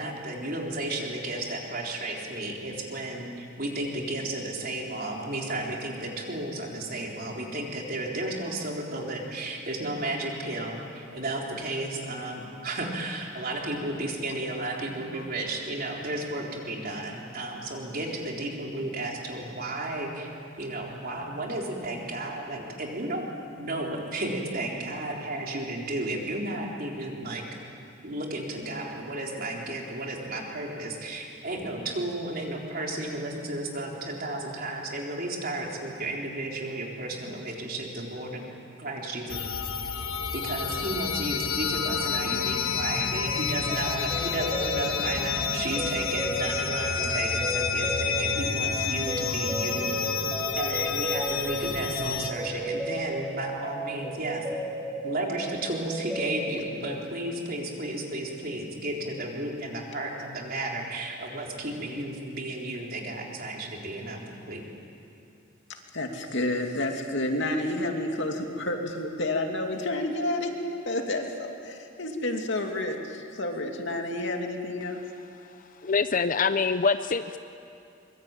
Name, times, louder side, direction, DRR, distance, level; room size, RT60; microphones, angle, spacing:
voice 1, 0.0-20.3 20.6-23.3 23.6-27.4 28.0-38.4 38.8-39.4 40.3-49.9 50.6-54.6 55.0-64.6, right 1 dB, 45° right, -1 dB, 3.9 m, -33 dB
sound 1, 39.3-52.3, left 6 dB, 85° left, 1.5 m, -29 dB
sound 2, 43.3-56.5, right 1 dB, 10° right, 6.5 m, -35 dB
voice 2, 65.7-75.0, left 1 dB, 60° left, 3 dB, 2.6 m, -30 dB
voice 3, 75.8-77.4, left 5 dB, 40° left, 11 dB, 0.6 m, -24 dB
23.5 x 22.5 x 9.0 m, 2.6 s
head